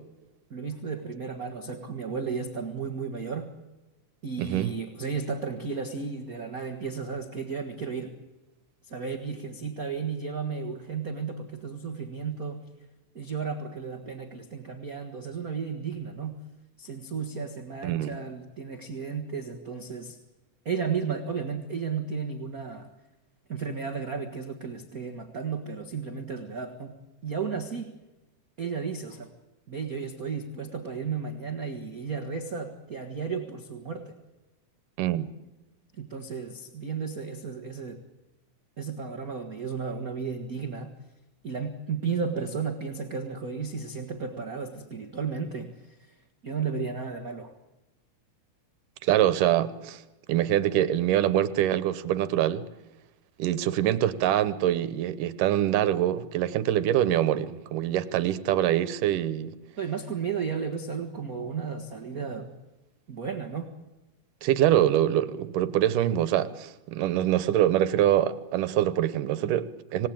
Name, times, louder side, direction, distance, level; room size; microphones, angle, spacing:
voice 1, 0.5-3.5 4.2-8.2 8.8-12.7 13.1-16.4 16.8-20.2 20.6-22.9 23.5-27.0 27.2-28.0 28.6-29.3 29.7-34.2 35.9-38.0 38.8-40.9 41.4-46.2 46.4-47.5 59.8-62.5 63.1-63.7, right 5 dB, 40° right, 1.5 m, -33 dB
voice 2, 4.4-4.7 17.8-18.2 35.0-35.3 49.0-50.0 50.3-52.6 53.4-59.5 64.4-70.1, right 12 dB, 90° right, 2.6 m, -24 dB
27.0 x 18.5 x 8.7 m
omnidirectional pair, 3.6 m